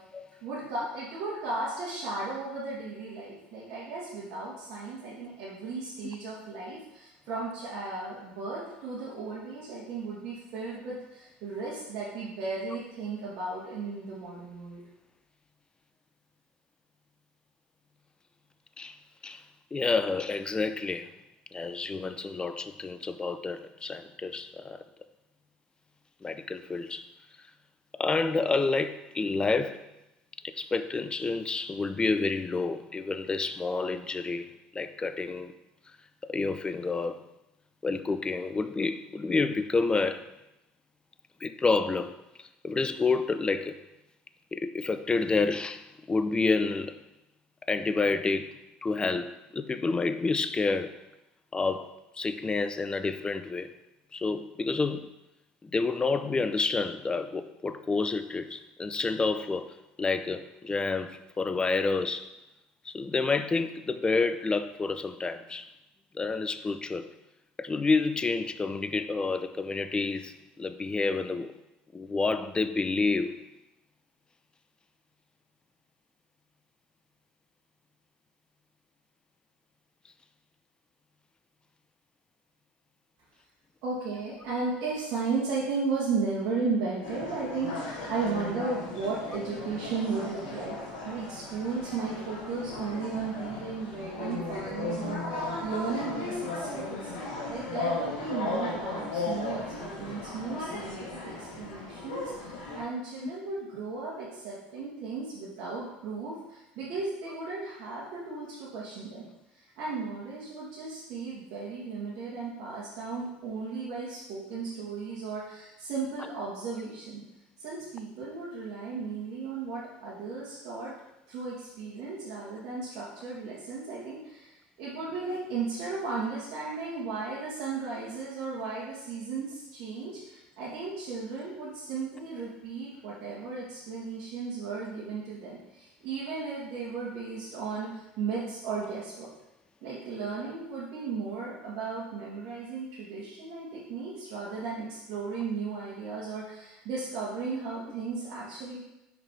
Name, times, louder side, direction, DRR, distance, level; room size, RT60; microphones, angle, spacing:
voice 1, 0.4-14.8 83.8-90.8 91.0-109.2 109.5-117.2 117.6-120.9 121.3-139.3 139.8-148.8, right 4 dB, 65° right, -8 dB, 1.7 m, -35 dB
voice 2, 19.7-21.1 21.5-24.8 26.2-27.1 28.0-29.9 30.4-35.5 36.3-37.2 37.8-40.3 41.4-43.8 44.5-47.0 47.7-51.0 51.5-53.7 54.1-55.1 55.6-62.3 62.8-65.7 66.1-67.1 67.6-71.5 71.9-73.4 103.2-103.3, left 3 dB, 20° left, 11 dB, 0.4 m, -29 dB
sound 1, 87.0-102.8, left 2 dB, 80° left, 1.7 m, -36 dB
5.9 x 4.9 x 3.7 m, 0.91 s
hypercardioid pair, 75°, 4 cm